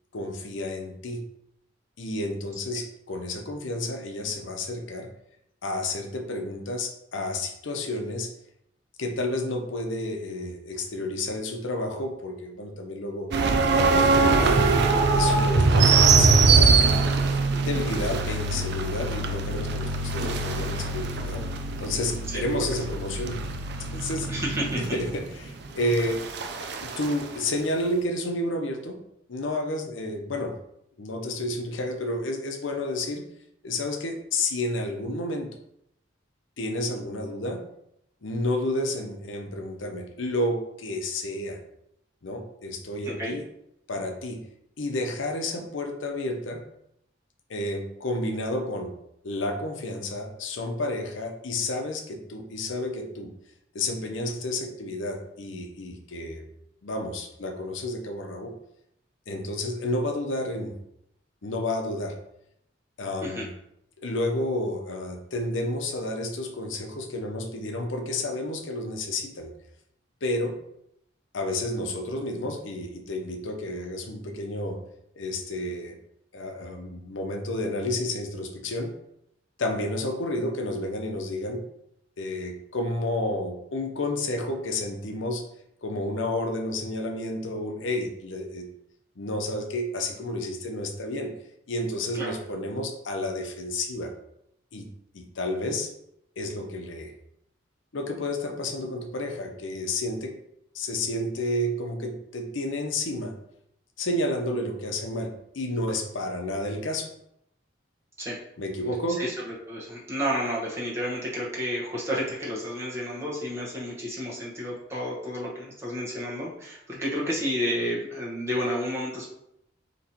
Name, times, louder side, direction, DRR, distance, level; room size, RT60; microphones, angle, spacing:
voice 1, 0.1-1.2 2.0-5.1 5.6-8.3 9.0-13.3 13.7-14.7 15.1-16.9 17.6-21.4 21.8-23.4 23.8-24.3 24.8-26.2 26.6-29.0 29.3-30.6 31.0-33.2 33.6-35.5 36.6-37.7 38.2-41.6 42.2-43.5 43.9-44.5 44.8-46.6 47.5-48.9 49.2-53.3 53.7-56.5 56.8-58.5 59.3-60.8 61.4-62.2 63.0-63.5 64.0-69.5 70.2-70.6 71.3-74.8 75.2-76.0 76.3-78.9 79.6-81.6 82.2-85.4 85.8-88.7 89.2-91.4 91.7-94.1 94.7-94.9 95.1-95.9 96.4-97.1 97.9-100.4 100.7-103.4 104.0-107.1 108.6-109.2, left 1 dB, 85° left, 4 dB, 0.7 m, -31 dB
sound 1, 13.3-27.1, right 4 dB, 60° right, 0.5 m, -23 dB
voice 2, 24.3-24.8 43.0-43.4 63.2-63.4 92.1-92.3 108.2-108.4 109.2-119.3, equal, 15° right, -5 dB, 1.0 m, -31 dB
4.1 x 3.0 x 4.3 m, 0.78 s
head